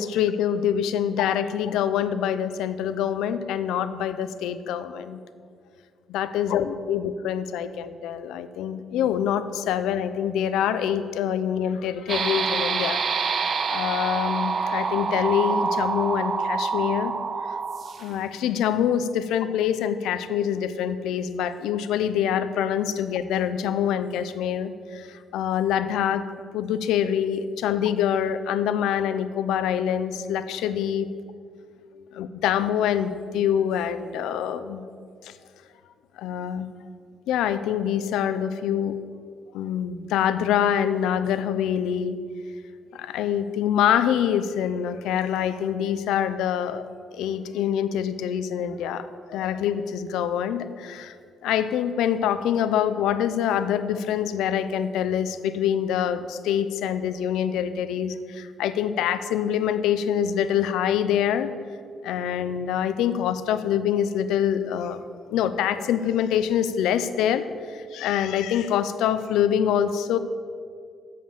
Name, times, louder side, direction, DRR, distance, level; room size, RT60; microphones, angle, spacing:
voice 1, 0.0-5.2 6.1-17.2 18.0-26.2 26.5-31.1 32.1-34.9 35.2-35.3 36.2-36.7 37.3-39.0 39.5-42.2 42.9-46.8 47.2-51.1 51.4-61.5 62.0-65.0 65.3-70.2, left 9 dB, 90° left, 13 dB, 0.5 m, -25 dB
sound 1, 12.1-18.2, right 5 dB, 50° right, 0.7 m, -26 dB
7.5 x 7.3 x 7.1 m, 2.2 s
cardioid pair, 90°, 0 cm